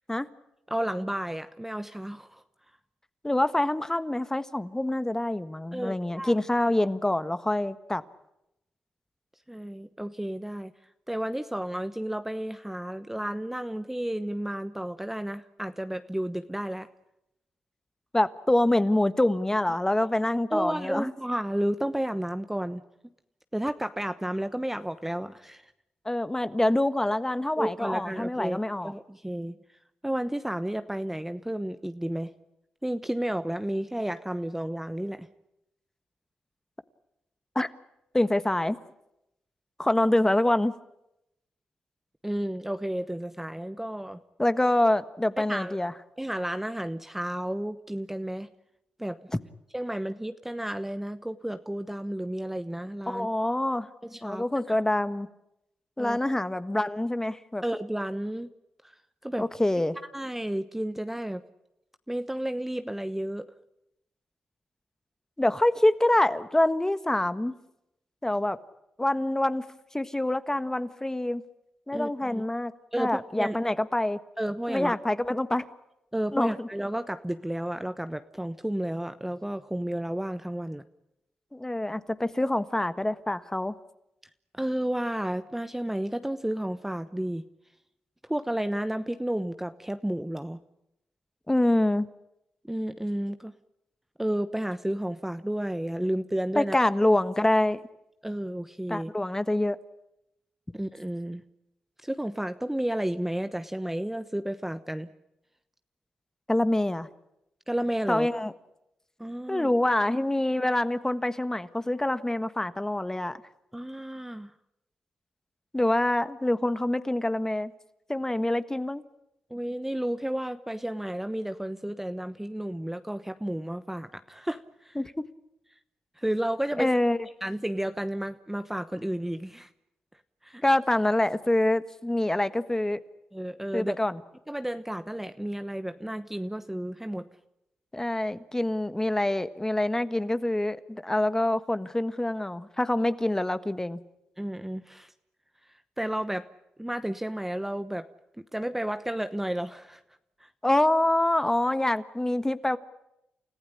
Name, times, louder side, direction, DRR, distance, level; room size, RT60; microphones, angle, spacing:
voice 1, 0.7-2.4 5.7-6.4 9.5-10.7 11.1-16.9 20.5-22.8 23.5-25.7 27.6-28.6 28.8-29.6 30.0-32.3 32.8-35.3 42.2-44.2 45.5-45.8 46.2-48.5 49.0-49.2 49.7-53.3 54.0-54.4 56.0-56.2 57.6-58.5 58.8-58.9 59.2-59.5 60.1-61.4 62.1-63.5 71.9-72.4 72.9-73.6 74.4-74.9 76.1-80.8 84.5-87.4 88.2-90.6 92.7-93.5 94.2-96.8 98.2-99.1 100.7-101.4 102.0-105.1 107.7-108.3 109.2-109.7 113.7-114.5 119.5-125.0 126.2-126.9 127.4-129.7 130.4-130.6 133.3-134.0 134.5-137.3 144.4-145.1 146.0-146.5 146.8-148.1 148.5-150.0 150.4-150.5, right 1 dB, 10° right, 10 dB, 1.0 m, -32 dB
voice 2, 3.2-8.0 18.1-21.1 26.0-28.9 37.5-37.7 38.1-38.8 39.8-40.7 44.4-45.9 53.1-53.9 54.2-55.3 56.0-57.6 59.4-60.0 65.4-67.5 68.2-68.6 69.0-69.6 69.9-71.4 71.9-72.7 73.0-74.2 74.7-75.7 76.3-76.7 81.5-83.7 91.5-92.1 96.5-97.8 98.9-99.8 106.5-107.1 108.1-108.5 109.5-113.4 115.7-117.7 118.1-119.0 124.9-125.1 126.8-127.2 130.6-133.0 133.7-134.2 137.9-144.0 150.6-152.8, left 1 dB, 15° left, 13 dB, 1.4 m, -26 dB
29.5 x 15.0 x 9.9 m, 0.87 s
cardioid pair, 55°, 3 cm